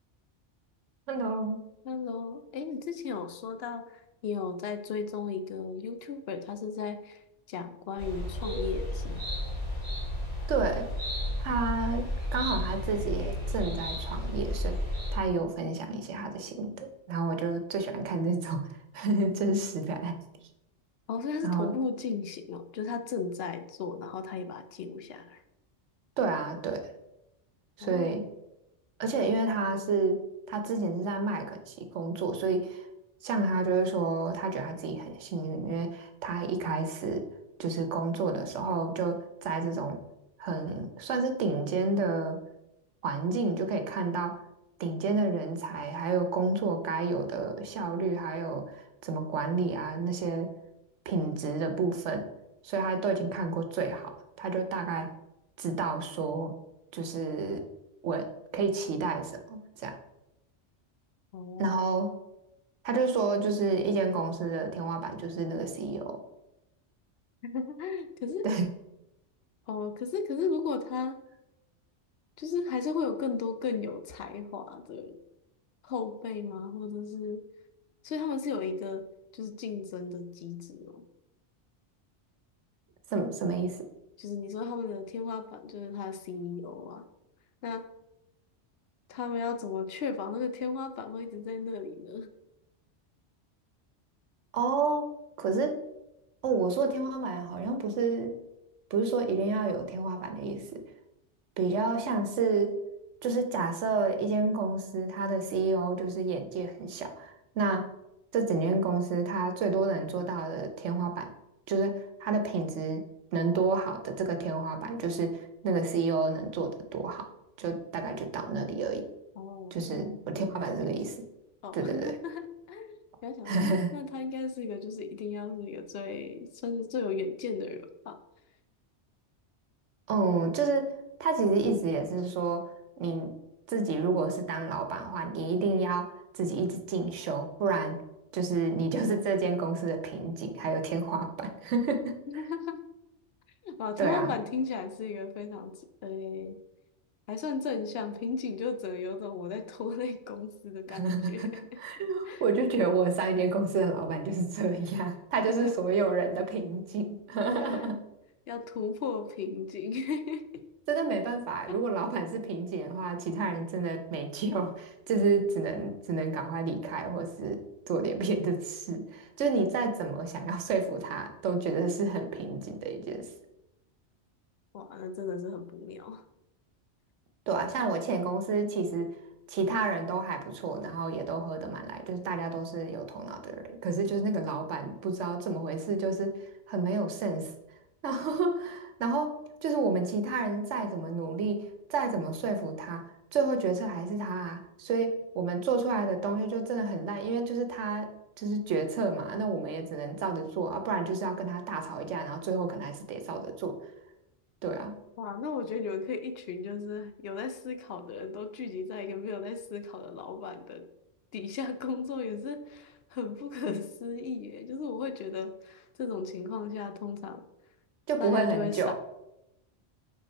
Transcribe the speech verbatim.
Hello，Hello，哎，你之前有说到你有在追踪一个 YouTuber，他是在讲关于创业是吗？对，他刚好他自己也正在创业，所以他也有分享一些他的心得。然后我就最喜欢看这种真实的案例。哦，所以它是然后同步进行哦，就是他正在做，然后他也把它记录下来。对啊，对，所以哦，而且因为他是他之前是在麦肯锡工作，所以像他就是说，他觉得他自己很幸运，因为他一开始就是工作的时候就在这种很算是顶尖的环境，就可以看到顶尖的人才，还有工作该有的效率，还有怎么管理啊那些品质的部分，所以他都已经看过最好，他就大概知道说，就是我可以期待什么这样。然哦，后他就说，就是一间公司的天花板就是那个 C E O。可是哦，可是可是如果他就是还是会有更多更有才华的后辈吗？或者是，所以他们是有一个就是竞争的机制哦。什么什么意思？就是你说他们的天花板就是他的 C E O 啊，那他们要怎么确保那个天花板会一直在那里呢？哦，可是哦，我说的天花板好像不是不是说一定要有天花板的意思，比较像是就是假设一间公司它的 C E O 就是眼界很小，那这整间公司它最多能做到的天花板，就是它的品质能多好的这个天花板，就是那个 C E O 能做的多好，就大概就到那里而已。就哦，是我天花板是这个意思。哦，对对对。不要想说，哎，那他应该是一个，就是一定要是一个最算是最有远见的人吧？嗯，就是他其实意思也是说，你自己如果是当老板的话，你一定要自己一直进修，不然就是你就是这间公司的瓶颈，还有天花板。啊，天花板对啊，听起来是一个非常呃还算正向，瓶颈就整个有种我在拖累公司的感觉。我就觉得我上一间公司的老板就是这样，他就是所有人的瓶颈。要突破瓶颈。真的没办法，如果老板是瓶颈的话，其他人真的没救，就是只能只能赶快离开，或是做点别的事。就是你再怎么想要说服他，都觉得是很瓶颈的一件事。哇，那真的是很不妙。对啊，像我前公司其实其他人都还不错，然后也都合得蛮来，就是大家都是有头脑的人。可是就是那个老板不知道怎么回事，就是很没有 sense。然后然后就是我们其他人再怎么努力，再怎么说服他，最后决策还是他啊。所以我们做出来的东西就真的很烂，因为就是他就是决策嘛，那我们也只能照着做啊，不然就是要跟他大吵一架，然后最后可能还是得照着做。对啊。哇，那我觉得你们可以一群就是有在思考的人都聚集在一个没有在思考的老板的底下工作，也是很不可思议耶。就是我会觉得这种情况下，通常大就不会家就会散。很久。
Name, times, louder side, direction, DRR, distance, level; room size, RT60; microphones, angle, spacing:
voice 1, 1.1-1.6 10.5-10.9 11.4-14.8 15.1-20.2 21.4-21.7 26.2-26.8 27.8-28.2 29.0-30.2 30.5-32.9 33.2-37.3 37.6-40.0 40.4-42.4 43.0-44.4 44.8-50.5 51.1-52.3 52.6-55.1 55.6-56.5 56.9-57.7 58.0-59.9 61.6-62.1 62.8-66.2 68.4-68.7 83.1-83.8 94.5-95.1 95.4-95.8 96.4-98.4 98.9-100.8 101.6-102.8 103.2-107.9 108.3-111.3 111.7-113.0 113.3-117.3 117.6-119.1 119.7-121.1 121.7-122.1 123.5-124.0 130.1-130.9 131.2-132.7 133.0-133.3 133.7-138.0 138.3-142.2 144.0-144.3 150.9-158.0 160.9-173.3 177.5-179.1 179.5-187.5 188.0-191.6 191.9-193.0 193.3-198.1 198.4-203.8 204.6-204.9 218.1-218.9, right 4 dB, 85° right, 7 dB, 1.1 m, -30 dB
voice 2, 1.9-7.2 7.5-9.2 21.1-25.4 27.8-28.3 61.3-62.1 67.4-68.5 69.7-71.2 72.4-75.2 75.8-77.4 78.0-79.0 79.3-81.0 84.2-87.1 87.6-87.9 89.1-92.3 119.4-120.5 120.8-120.9 121.6-128.2 142.3-142.8 143.6-145.7 146.0-146.6 147.3-151.6 152.3-152.4 155.5-155.8 157.5-158.0 158.5-160.4 161.7-161.8 174.7-176.2 205.2-210.8 211.3-217.5 218.2-218.9, left 5 dB, 65° left, 9 dB, 0.7 m, -35 dB
sound 1, 8.0-15.2, left 1 dB, 30° left, 2.7 m, -33 dB
5.3 x 4.5 x 4.3 m, 0.89 s
omnidirectional pair, 1.2 m